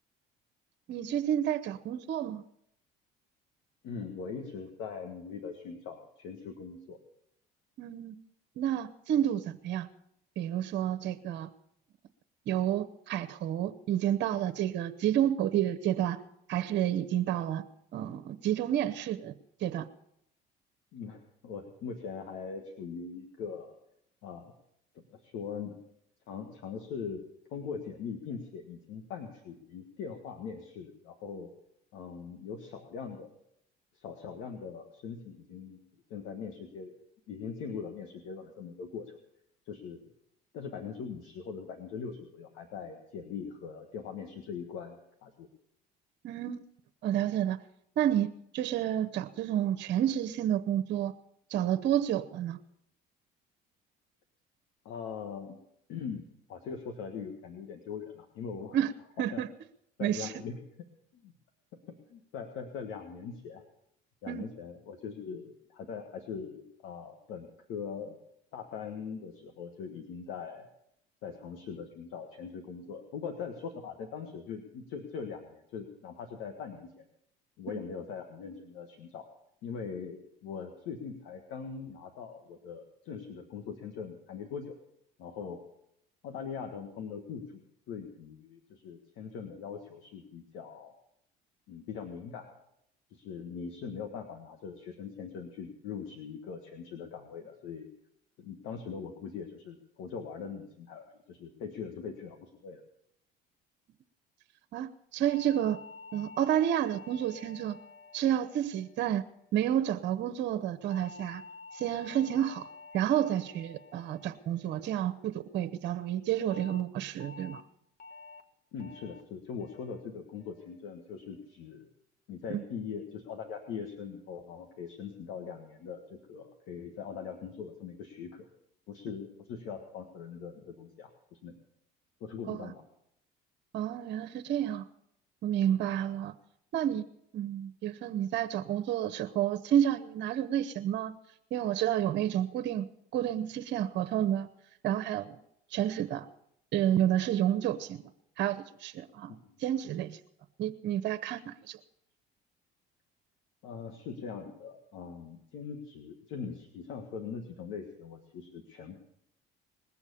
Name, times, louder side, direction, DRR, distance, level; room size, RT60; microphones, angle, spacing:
voice 1, 0.9-2.4 7.8-8.2 8.6-9.9 10.4-11.5 12.5-16.2 16.5-17.6 17.9-19.3 19.6-19.9 46.2-46.6 47.0-47.6 48.0-51.1 51.5-52.6 58.7-58.9 59.2-59.5 60.0-60.3 64.3-64.4 77.7-77.8 104.7-105.8 106.1-107.8 108.1-109.2 109.5-111.4 111.7-112.7 112.9-117.6 122.5-122.6 132.5-132.7 133.7-134.8 135.4-136.3 136.7-137.0 137.3-141.2 141.5-142.9 143.1-144.5 144.8-145.4 145.7-146.3 146.7-148.0 148.4-150.2 150.6-151.8, right 11 dB, 65° right, 8 dB, 0.9 m, -30 dB
voice 2, 3.8-7.0 20.9-23.8 24.2-24.5 24.9-25.8 26.3-27.2 27.5-31.5 31.9-33.3 33.9-35.8 36.1-37.0 37.3-39.2 39.7-40.0 40.5-45.5 54.9-55.6 55.9-56.2 56.5-58.8 59.2-59.4 60.0-60.6 61.1-61.3 61.9-63.6 64.2-68.2 68.5-70.7 71.2-77.1 77.6-79.3 79.6-84.8 85.2-85.6 86.2-90.9 91.7-92.5 93.1-97.9 98.4-102.8 118.7-121.9 122.3-128.5 128.9-131.5 132.2-132.8 149.4-149.6 153.6-159.0, left 6 dB, 75° left, 4 dB, 1.8 m, -41 dB
sound 1, 105.3-109.8 110.9-115.4 116.5-116.8 117.2-117.6 118.0-118.4 118.8-119.2 119.6-120.0 120.4-120.8, left 3 dB, 45° left, 1.6 m, -50 dB
20.0 x 7.2 x 8.4 m, 0.75 s
supercardioid pair, 75°, 21 cm